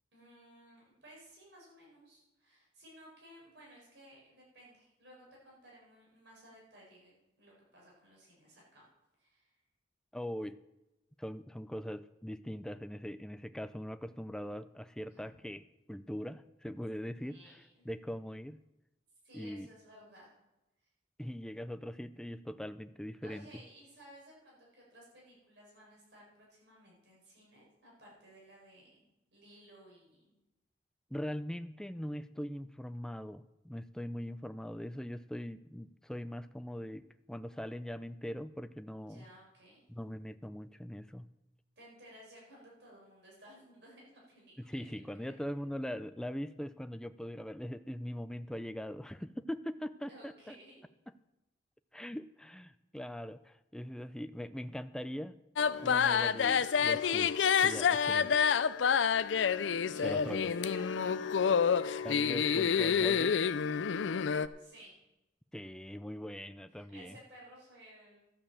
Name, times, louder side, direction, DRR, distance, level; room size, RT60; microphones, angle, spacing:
voice 1, 0.1-8.8 9.2-9.5 15.1-15.3 17.2-17.9 19.2-20.3 23.2-29.0 29.3-30.3 39.0-39.8 41.8-45.4 50.1-50.8 59.9-61.3 61.6-62.2 64.6-65.0 66.9-68.3, equal, 75° right, -3 dB, 5.7 m, -57 dB
voice 2, 10.1-10.6 11.2-15.6 15.9-17.6 17.8-18.6 19.3-19.7 21.2-23.5 31.1-39.3 39.9-41.3 44.7-50.6 51.9-55.3 55.8-57.3 57.6-58.4 60.0-60.5 62.0-63.4 65.5-67.1, equal, 5° left, 11 dB, 0.3 m, -41 dB
sound 1, 55.6-64.5, left 7 dB, 90° left, 0.4 m, -28 dB
12.5 x 6.9 x 7.3 m, 0.96 s
head